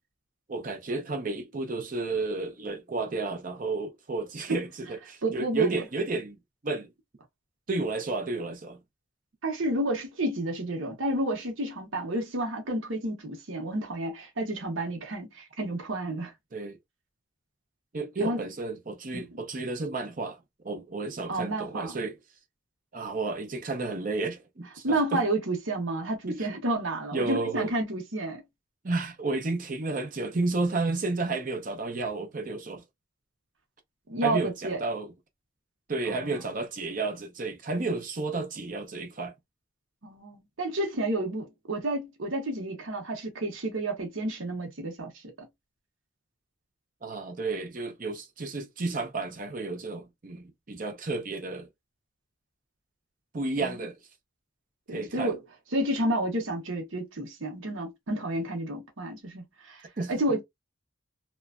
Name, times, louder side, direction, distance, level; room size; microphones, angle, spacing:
voice 1, 0.5-6.4 6.6-6.9 7.7-8.8 16.5-16.8 17.9-22.2 22.9-25.2 26.3-26.5 27.1-27.7 28.8-32.8 34.2-35.1 35.9-39.3 47.0-51.7 53.3-54.0 54.9-55.3 60.0-60.1, right 3 dB, 40° right, 0.5 m, -32 dB
voice 2, 5.2-5.8 9.4-16.3 18.2-18.4 19.1-19.3 21.3-21.9 24.8-28.4 34.1-34.8 40.0-45.2 53.6-53.8 54.9-55.4 55.7-60.4, right 1 dB, 75° right, 0.9 m, -30 dB
3.0 x 2.2 x 2.4 m
head